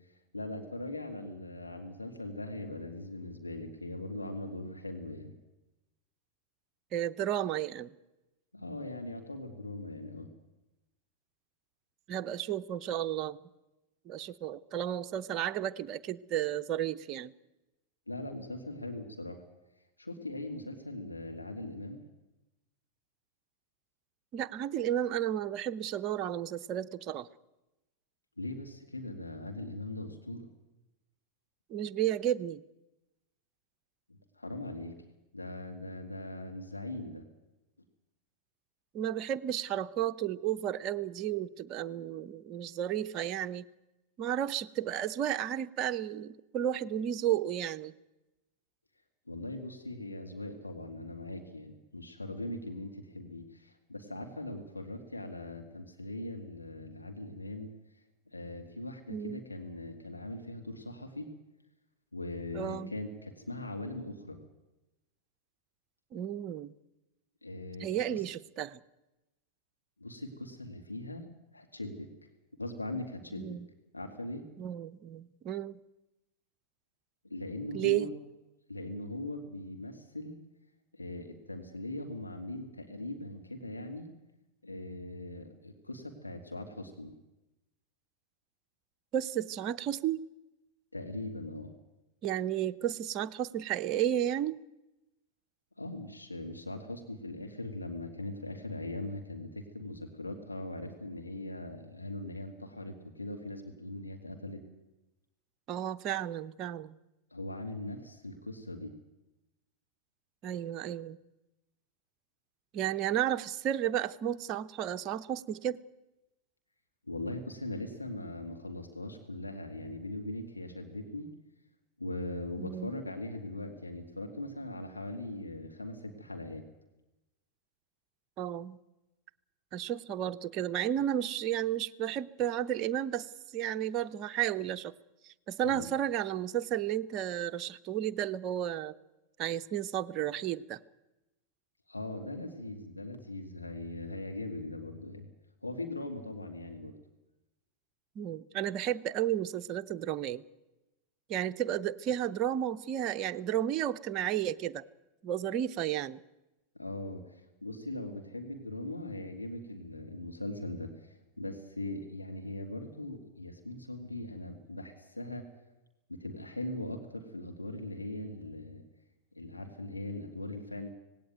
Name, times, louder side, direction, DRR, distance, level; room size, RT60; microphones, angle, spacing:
voice 1, 0.0-5.3 8.5-10.3 18.1-19.4 20.0-22.0 28.4-30.5 34.1-34.9 35.3-37.2 49.3-57.7 58.3-61.3 62.1-64.4 67.4-68.2 70.0-71.3 71.5-72.1 72.6-73.6 73.9-74.4 77.2-78.1 78.7-80.4 80.9-84.1 84.6-87.1 90.9-91.7 95.8-104.6 107.3-108.9 117.1-121.3 122.0-126.6 135.6-135.9 141.9-145.3 145.6-147.0 156.7-165.4 166.1-168.8 169.3-170.9, left 1 dB, 85° left, 3 dB, 2.1 m, -40 dB
voice 2, 6.9-7.9 12.1-13.4 14.1-17.3 24.3-27.3 31.7-32.6 38.9-43.7 44.2-47.9 59.1-59.4 62.5-62.9 66.1-66.7 67.8-68.8 73.4-73.7 74.6-75.8 77.7-78.1 89.1-90.3 92.2-94.6 105.7-106.9 110.4-111.2 112.7-115.8 122.6-122.9 128.4-128.8 129.7-133.3 133.5-134.9 135.2-138.9 139.4-140.8 148.2-150.4 151.3-154.8 155.2-156.2, right 11 dB, 35° right, 10 dB, 0.8 m, -33 dB
18.5 x 17.5 x 9.3 m, 0.99 s
figure-of-eight pair, 90°, 0 cm